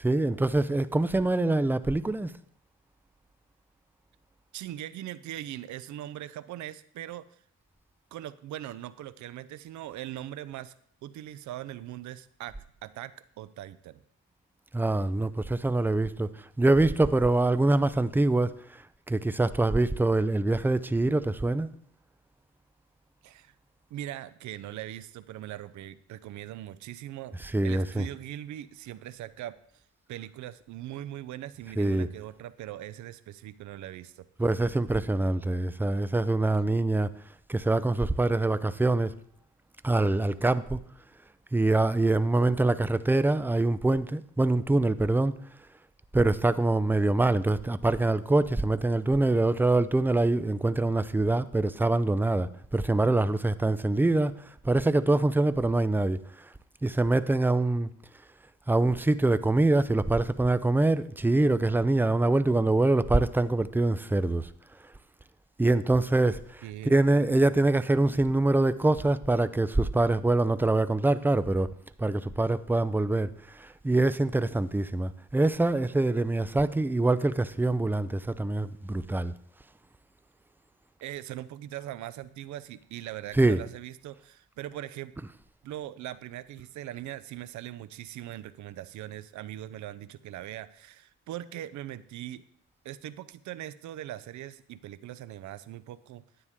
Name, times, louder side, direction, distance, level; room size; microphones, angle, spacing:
voice 1, 0.0-2.3 14.7-16.3 16.6-21.7 27.4-28.1 31.8-32.1 34.4-37.1 37.5-39.1 39.8-40.8 41.5-45.4 46.1-54.3 54.6-56.5 56.8-57.9 58.7-64.5 65.6-71.7 72.0-79.3 83.3-83.6, right 2 dB, 5° right, 0.4 m, -24 dB
voice 2, 4.5-7.2 8.1-10.7 11.0-12.6 12.8-14.0 23.2-23.5 23.9-29.8 30.1-34.3 66.6-66.9 81.0-85.1 85.6-92.4 92.8-96.2, right 13 dB, 70° right, 0.6 m, -40 dB
9.9 x 9.7 x 3.6 m
cardioid pair, 90°, 30 cm